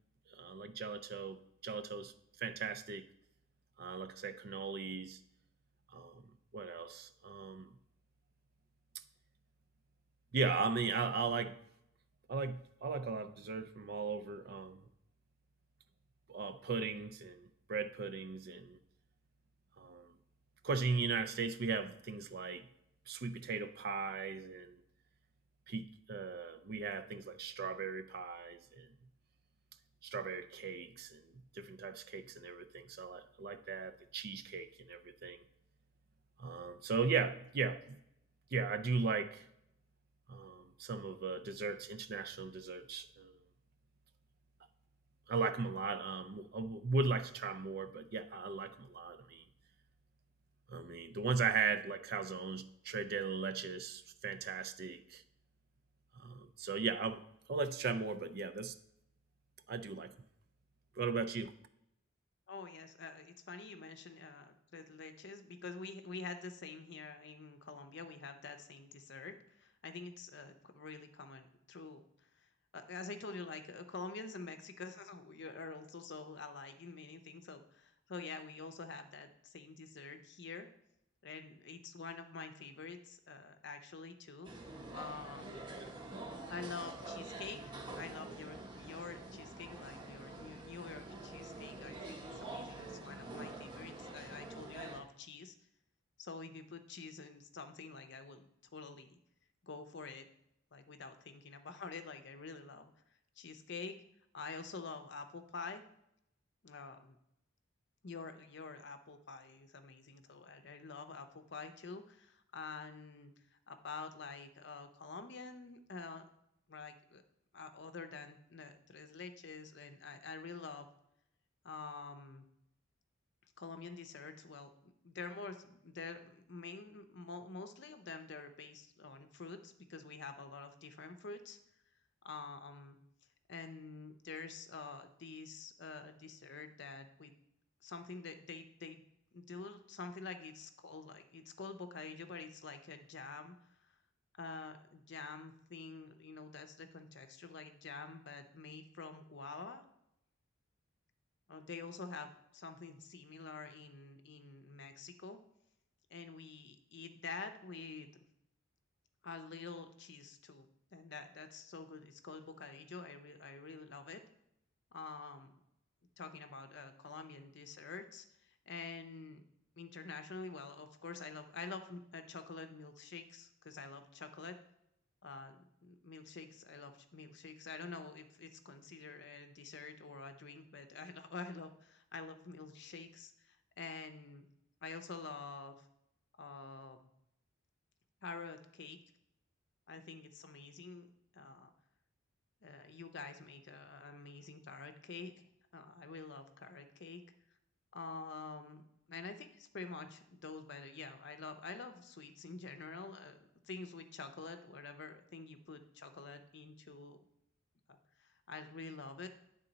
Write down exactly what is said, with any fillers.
uh, like gelato. Gelato's fantastic. Uh, like I said, cannolis. Um, what else? Um, yeah, I mean, I, I like I like I like a lot of desserts from all over. Um, uh, puddings and bread puddings and um, of course in the United States we have things like sweet potato pies and pe- uh, we have things like strawberry pies and strawberry cakes and different types of cakes and everything. So I like, I like that the cheesecake and everything. Um, so yeah, yeah, yeah. I do like um, some of uh, desserts, international desserts. Um, I like them a lot. Um, I w- would like to try more, but yeah, I like them a lot. I mean, I mean, the ones I had like calzones, tres de leches, fantastic. Um, so yeah, I I would like to try more, but yeah, that's I do like them. What about you? Oh yes, uh, it's funny you mentioned uh, tres leches because we we had the same here in Colombia. We have that same dessert. I think it's uh, c- really common through. Uh, as I told you, like uh, Colombians and Mexicans, we are also so alike in many things. So, so yeah, we also have that same dessert here, and it's one of my favorites uh, actually too. Um, I love cheesecake. I love your your cheesecake, like your New New York cheesecake. I think it's amazing. It's one of my favorites. I, I told you I love cheese, so if you put cheese in something, like I will totally go for it, like without thinking about it. Like I really love cheesecake. I also love apple pie. Um, your your apple pie is amazing. So I, I love apple pie too. And about like uh, Colombian, uh, like uh, uh, other than uh, tres leches, and I, I really love um Colombian desserts. Well, they're more s- they're main mo- mostly of them they're based on fruits because we have a lot of different fruits. Um, and there's uh this uh dessert that with something that they they do something like it's called like it's called bocadillo, but it's like a jam uh jam thing. You know, that's the contexture like jam, but made from guava. Uh, they also have something similar in in Mexico, and we eat that with a little cheese too, and that that's so good. It's called bocadillo. I re- I really love it. Um, talking about uh, Colombian desserts and internationally, well, of course, I love I love m- uh, chocolate milkshakes because I love chocolate. Uh, m- milkshakes. I love ch- milkshakes. I don't know if it's considered a dessert or a drink, but I love I love I love milkshakes, and I also love um carrot cake. I think it's amazing. Uh, uh, you guys make a, a amazing carrot cake. Uh, I really love carrot cake. Um, and I think it's pretty much those. But uh, yeah, I love I love sweets in general. Uh, things with chocolate, whatever thing you put chocolate into, uh, I really love it.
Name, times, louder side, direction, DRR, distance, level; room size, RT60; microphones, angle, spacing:
voice 1, 0.3-2.1 2.4-3.0 3.8-5.2 5.9-6.2 6.5-7.7 10.3-11.6 12.3-14.8 16.3-18.8 19.8-20.1 20.6-22.7 23.1-24.8 25.7-28.9 30.0-31.2 31.5-35.4 36.4-38.0 38.5-39.4 40.3-43.3 45.3-49.4 50.7-55.2 56.1-57.2 57.5-58.7 59.7-60.1 61.0-61.5, right 4 dB, 50° right, 10 dB, 0.4 m, -37 dB
voice 2, 62.5-80.7 81.2-85.6 86.5-95.6 96.2-98.4 98.7-99.2 99.6-100.3 100.7-102.9 103.4-104.0 104.3-105.8 106.6-107.2 108.0-116.3 116.7-117.2 117.5-120.9 121.6-122.4 123.6-131.6 132.2-133.0 133.5-137.3 137.8-139.0 139.3-143.5 144.4-149.8 151.5-155.4 156.1-158.1 159.2-160.7 160.9-164.2 164.9-165.5 166.2-169.4 169.8-174.6 175.2-184.5 184.8-185.9 186.4-187.0 188.2-189.0 189.9-191.1 191.3-191.7 192.6-195.3 195.7-197.2 197.9-198.8 199.1-203.4 203.6-207.2 207.9-209.3, left 4 dB, 55° left, 8 dB, 0.6 m, -48 dB
sound 1, 84.4-95.0, right 2 dB, 25° right, 0.8 m, -47 dB
9.7 x 3.7 x 4.0 m, 0.78 s
head